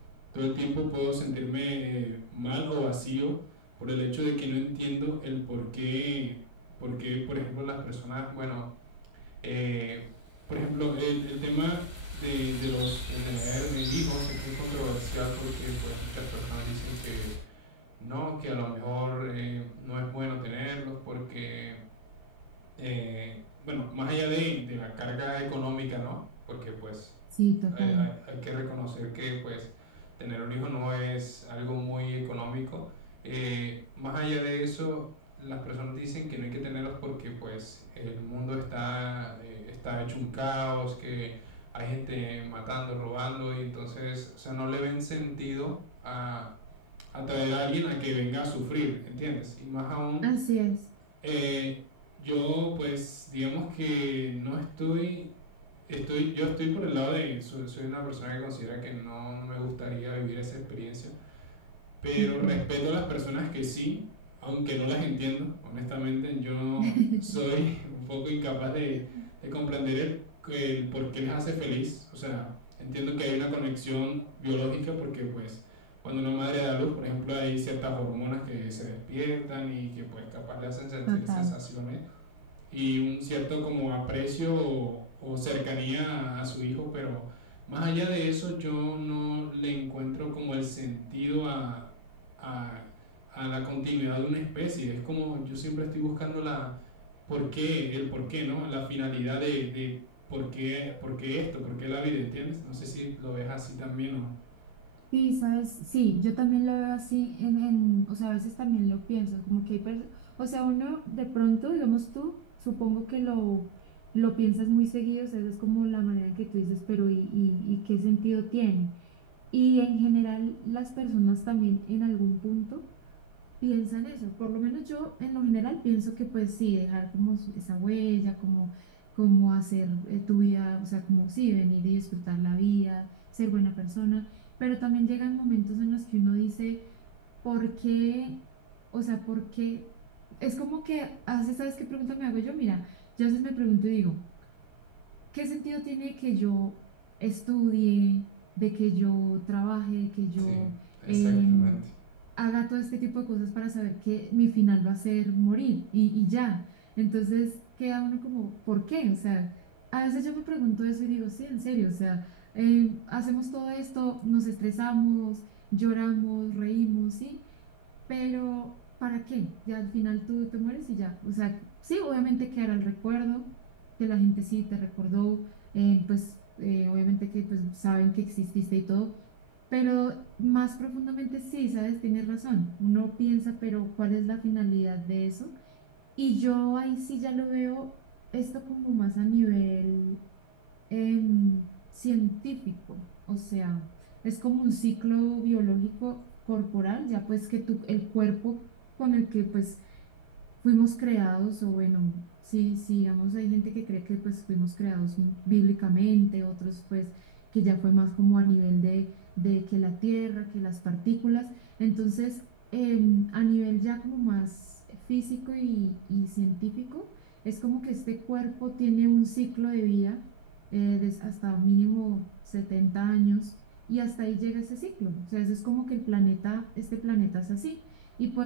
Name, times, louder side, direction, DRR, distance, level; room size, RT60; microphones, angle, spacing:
voice 1, 0.3-3.3 3.8-6.3 6.8-8.6 9.4-10.0 10.5-11.8 12.1-17.3 18.0-21.8 22.8-23.3 23.6-26.2 26.6-26.9 27.7-29.6 30.2-32.8 33.2-35.0 35.4-41.3 41.7-45.8 46.0-46.5 47.1-50.2 51.2-51.7 52.2-55.2 55.9-60.4 60.8-61.0 62.0-64.0 64.4-66.9 67.2-69.0 69.5-70.1 70.4-72.5 72.8-75.5 76.0-82.0 82.7-87.2 87.7-91.8 92.4-92.8 93.3-96.7 97.3-99.9 100.3-104.3 150.5-150.6 151.0-151.8, equal, 45° right, 3 dB, 6.0 m, -32 dB
light rain in forest, 10.3-17.4, left 1 dB, 5° right, 3.9 m, -37 dB
voice 2, 27.4-28.1 50.2-50.8 62.2-62.6 66.8-67.4 68.9-69.2 81.1-81.6 105.1-110.1 110.4-112.3 112.7-113.6 114.1-118.9 119.5-122.8 123.6-128.9 129.2-133.1 133.3-134.2 134.6-136.8 137.4-138.3 138.9-139.8 140.4-144.2 145.3-146.7 147.2-148.2 148.6-150.7 151.1-151.8 152.4-156.6 157.0-157.5 157.8-159.5 159.9-165.4 165.7-167.4 168.1-168.7 169.0-171.5 171.8-173.4 174.0-175.4 175.7-176.3 176.6-179.1 179.7-185.5 186.2-187.9 188.3-190.2 190.9-191.7 192.0-192.6 192.9-193.9 194.2-196.2 196.5-198.6 199.0-200.0 200.6-209.1 209.4-212.4 212.7-214.5 215.1-217.1 217.5-220.2 220.7-222.2 222.5-223.5 223.9-228.4, right 8 dB, 90° right, 8 dB, 2.1 m, -27 dB
19.0 x 16.0 x 2.4 m, 0.39 s
omnidirectional pair, 5.7 m